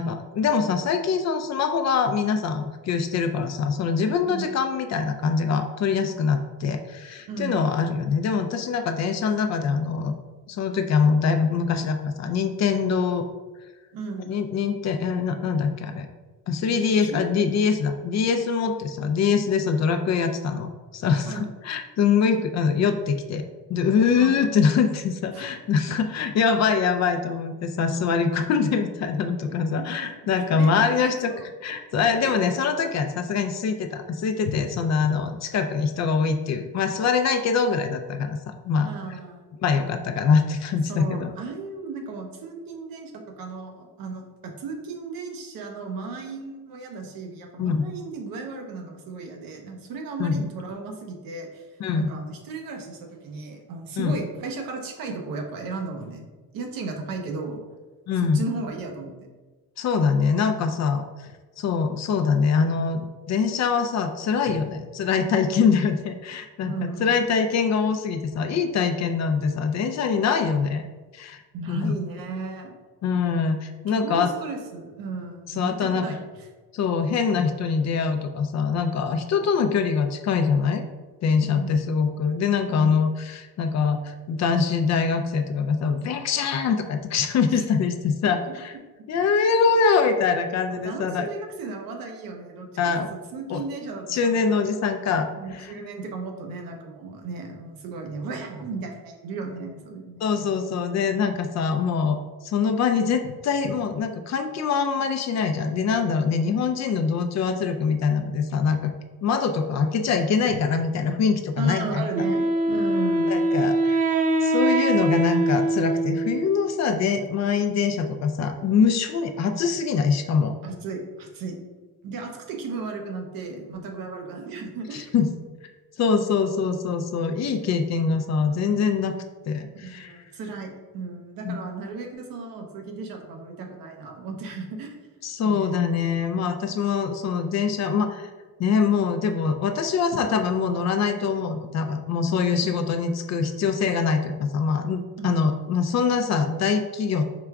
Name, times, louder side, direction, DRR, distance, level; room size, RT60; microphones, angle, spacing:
voice 1, 0.0-10.1 10.5-13.2 14.3-16.1 16.5-23.4 23.7-31.3 31.6-38.4 38.6-38.9 39.6-41.3 47.6-47.8 50.2-50.4 51.8-52.1 54.0-54.1 58.1-58.5 59.8-61.3 61.6-70.9 71.1-71.4 71.7-71.9 73.0-74.3 75.6-76.1 76.7-80.9 81.2-88.7 89.1-91.3 92.8-93.1 93.5-93.6 94.1-95.7 100.2-102.2 102.4-108.9 109.2-112.3 113.3-114.0 114.4-120.5 124.9-125.3 126.0-129.2 129.5-130.1 131.4-131.6 135.2-138.3 138.6-147.2, left 5 dB, 50° left, 7 dB, 0.4 m, -24 dB
voice 2, 7.3-7.7 13.9-14.3 16.7-17.2 21.2-21.5 24.1-24.4 25.3-25.5 29.5-29.9 30.5-31.4 38.8-39.5 40.9-51.7 51.9-56.3 56.5-57.6 58.3-59.1 66.6-67.1 71.5-72.7 73.9-76.5 81.4-81.8 82.6-83.0 87.5-87.6 90.7-94.7 95.3-100.5 111.6-113.4 120.6-121.6 122.0-125.1 129.8-135.0 135.4-135.7 142.6-142.7 145.2-145.3, right 4 dB, 75° right, 3 dB, 0.8 m, -35 dB
Wind instrument woodwind instrument, 112.1-116.9, right 2 dB, 25° right, 0.4 m, -23 dB
4.9 x 2.3 x 3.4 m, 1.3 s
cardioid pair, 100°, 35 cm